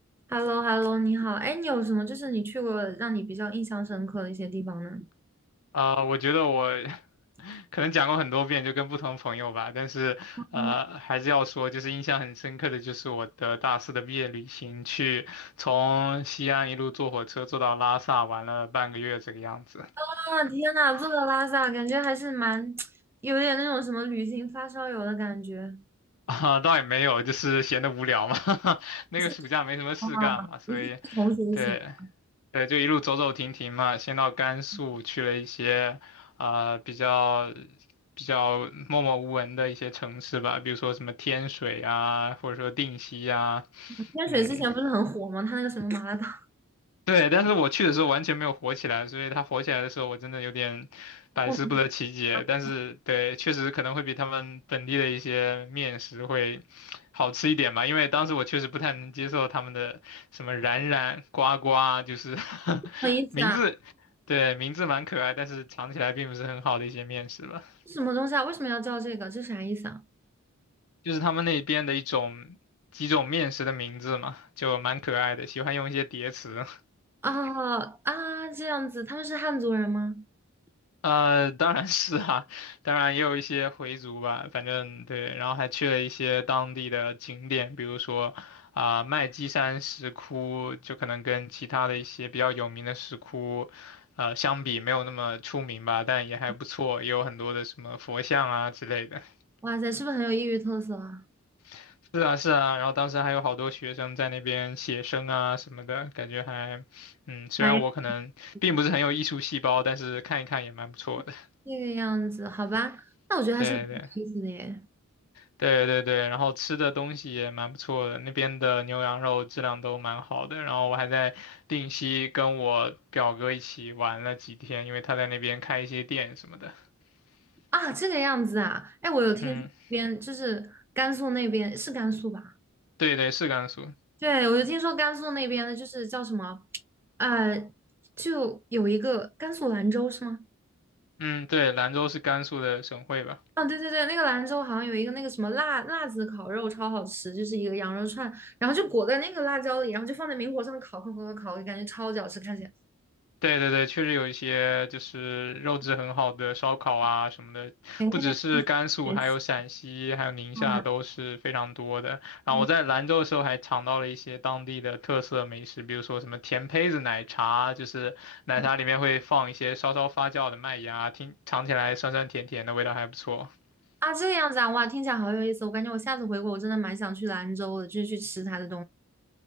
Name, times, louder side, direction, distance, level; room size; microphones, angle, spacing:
voice 1, 0.3-5.1 10.4-10.7 20.0-22.9 23.2-25.8 30.0-32.1 44.0-46.4 51.5-51.7 63.0-63.7 67.9-70.0 77.2-80.2 99.6-101.2 107.6-107.8 108.6-108.8 111.7-113.0 113.3-114.9 127.7-129.6 129.9-132.5 134.2-136.6 137.2-137.7 138.2-140.4 143.6-152.7 158.0-158.6 159.1-159.2 160.6-160.8 162.5-162.7 168.6-168.7 174.0-178.8, right 2 dB, 10° right, 0.3 m, -29 dB
voice 2, 5.7-7.0 7.4-19.9 26.3-30.4 30.7-31.2 31.6-31.9 32.5-37.7 38.2-44.0 44.3-44.5 47.1-63.7 64.3-67.7 71.0-72.6 72.9-76.8 81.0-99.3 101.7-111.5 113.6-114.0 115.6-126.8 129.4-129.6 133.0-133.9 141.2-143.4 153.4-173.5, left 6 dB, 80° left, 0.5 m, -28 dB
3.4 x 3.2 x 2.5 m
head